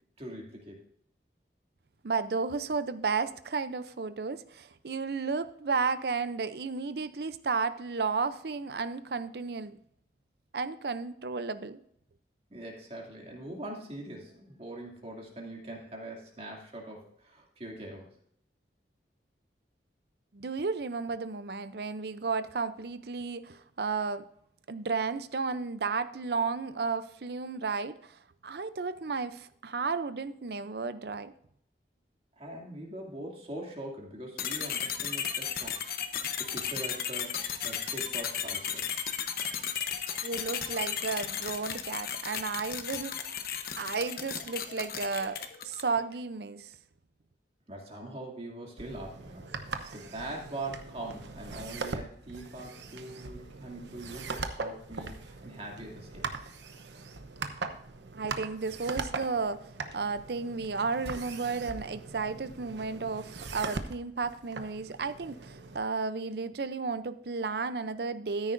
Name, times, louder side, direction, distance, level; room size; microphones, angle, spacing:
voice 1, 0.2-0.8 12.5-18.1 32.4-39.0 47.7-56.4, right 1 dB, 35° right, 2.5 m, -42 dB
voice 2, 2.0-9.8 10.5-11.8 20.3-24.3 24.7-31.3 40.2-43.2 43.8-46.7 58.1-68.5, right 4 dB, 60° right, 0.6 m, -33 dB
sound 1, 34.4-46.0, left 8 dB, 55° left, 1.0 m, -35 dB
sound 2, 48.8-65.8, right 4 dB, 80° right, 0.9 m, -41 dB
13.5 x 9.9 x 2.6 m
head